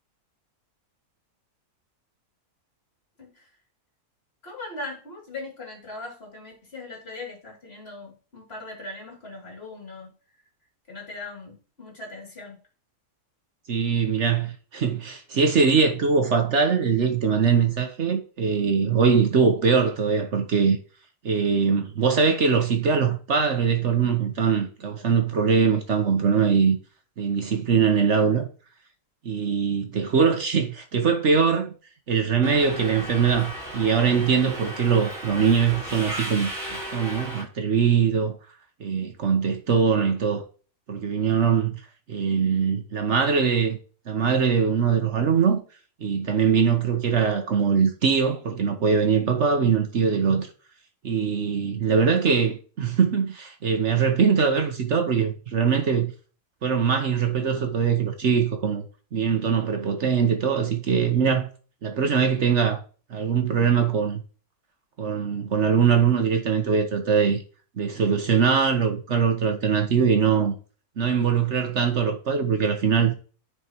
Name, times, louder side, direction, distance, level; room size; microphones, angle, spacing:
voice 1, 3.2-3.5 4.4-10.1 10.9-12.6, left 2 dB, 40° left, 2.8 m, -39 dB
voice 2, 13.7-20.8 21.2-26.8 27.2-28.5 29.2-31.7 32.1-38.4 38.8-40.4 40.9-41.8 42.1-43.8 44.1-45.6 46.0-50.5 51.0-56.1 56.6-58.8 59.1-61.5 61.8-62.8 63.1-64.2 65.0-67.4 67.8-70.5 71.0-73.1, right 6 dB, 55° right, 1.1 m, -22 dB
Subway metro underground, 32.4-37.4, right 1 dB, ahead, 4.3 m, -35 dB
9.9 x 4.8 x 2.9 m
omnidirectional pair, 1.7 m